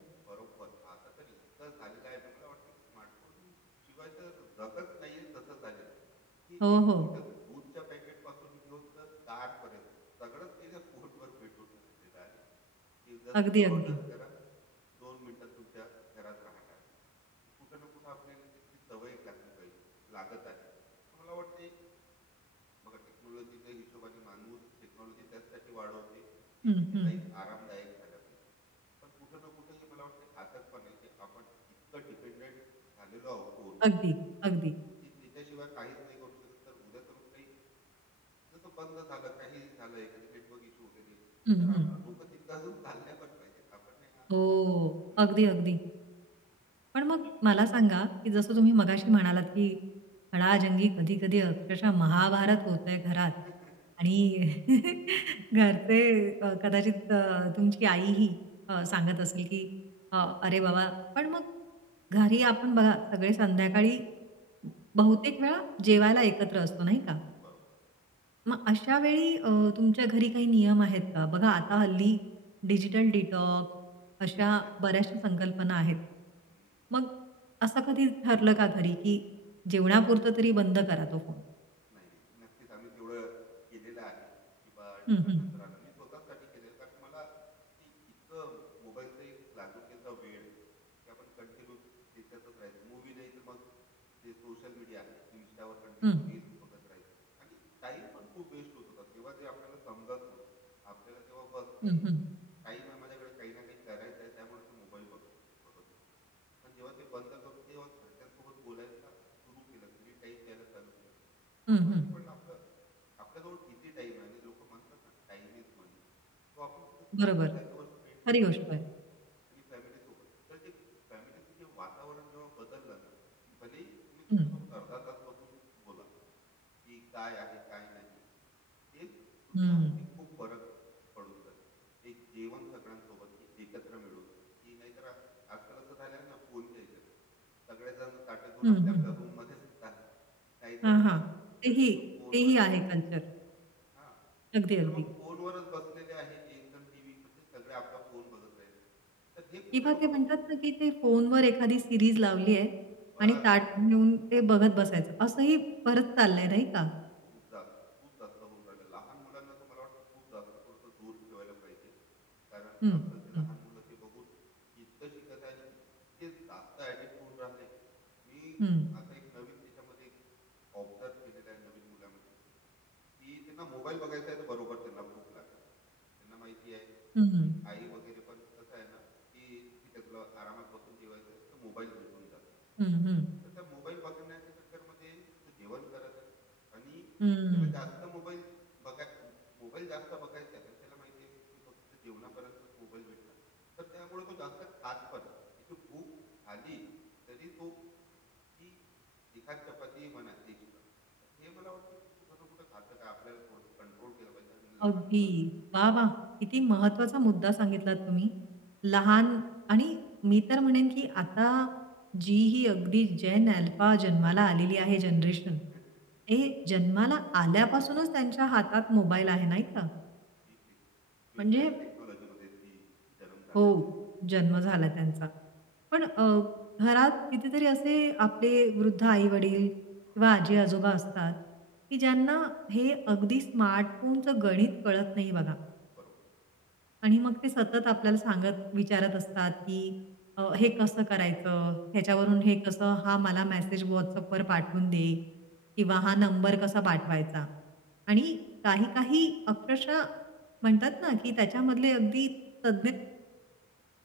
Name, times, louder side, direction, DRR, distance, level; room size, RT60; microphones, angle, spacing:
voice 1, 0.2-2.6 2.9-3.5 3.9-5.9 6.5-9.8 10.2-12.4 13.0-14.3 15.0-16.8 17.7-18.4 18.9-19.7 20.1-20.6 21.1-21.7 22.8-24.6 25.0-26.2 26.6-28.3 29.0-31.4 31.9-32.6 33.0-33.9 35.0-37.5 38.5-41.2 41.6-42.1 42.5-44.3 45.1-45.3 47.2-47.3 53.4-53.9 55.4-55.6 58.7-58.9 64.6-64.8 67.4-67.6 74.3-74.7 76.4-76.8 81.9-83.3 83.7-84.3 84.6-87.3 87.8-87.9 88.3-90.4 91.0-91.8 92.1-93.6 94.2-97.0 97.4-100.4 100.8-102.0 102.6-105.3 105.7-105.8 106.6-109.1 109.4-111.1 111.8-112.6 113.2-114.8 115.3-116.0 116.5-116.8 117.2-118.2 119.5-120.2 120.5-120.7 121.1-123.1 123.5-124.2 124.5-126.0 126.8-128.2 128.9-129.1 129.6-129.8 130.2-130.6 131.1-131.5 132.0-133.3 133.6-134.3 134.6-135.2 135.5-136.9 137.7-139.9 140.6-141.2 141.6-142.6 143.9-144.2 144.6-148.7 149.3-150.2 153.1-153.5 157.2-157.7 158.0-159.9 160.1-161.9 162.5-164.2 164.7-165.6 166.2-167.7 168.2-168.6 168.9-170.1 170.7-172.3 173.2-175.5 176.2-176.9 177.6-178.4 178.7-179.0 179.3-179.6 179.9-182.4 183.5-184.4 184.7-186.2 186.7-187.1 187.5-188.5 188.8-191.3 192.0-193.2 193.8-195.3 195.7-196.0 196.4-196.8 197.3-197.7 198.6-198.8 199.3-200.8 201.4-201.8 202.3-205.4 207.1-207.3 215.1-215.3 215.7-215.8 219.3-219.6 220.4-220.5 221.3-222.8 223.2-223.7 230.0-230.2 235.9-236.1, equal, 20° left, -5 dB, 3.3 m, -50 dB
voice 2, 6.6-7.1 13.3-14.0 26.6-27.1 33.8-34.1 34.4-34.7 41.5-41.9 44.3-45.8 46.9-49.8 50.3-53.3 54.0-58.4 58.7-59.7 60.1-61.4 62.1-64.0 64.6-67.2 68.5-72.2 72.6-73.7 74.2-76.0 76.9-77.1 77.6-79.2 79.6-81.4 85.1-85.4 96.0-96.2 101.8-102.2 111.7-112.1 117.1-117.5 118.3-118.8 124.3-124.5 129.5-130.0 138.6-139.0 140.8-141.2 141.6-142.0 142.3-143.2 144.5-144.9 149.7-152.7 153.2-156.9 162.8-163.0 163.3-163.5 168.6-168.9 177.2-177.5 182.8-183.3 187.2-187.8 204.8-206.1 206.5-208.3 208.8-209.4 209.7-210.0 210.2-211.7 212.1-215.6 216.3-219.9 221.4-221.7 223.5-223.8 224.2-225.3 225.9-226.5 226.8-229.7 230.2-231.3 231.9-235.5 237.0-239.9 240.4-245.2 245.8-247.5 248.1-248.4 248.6-250.1 250.6-252.3 252.6-252.9, right 3 dB, 60° right, 10 dB, 0.8 m, -26 dB
22.0 x 12.0 x 2.6 m, 1.3 s
head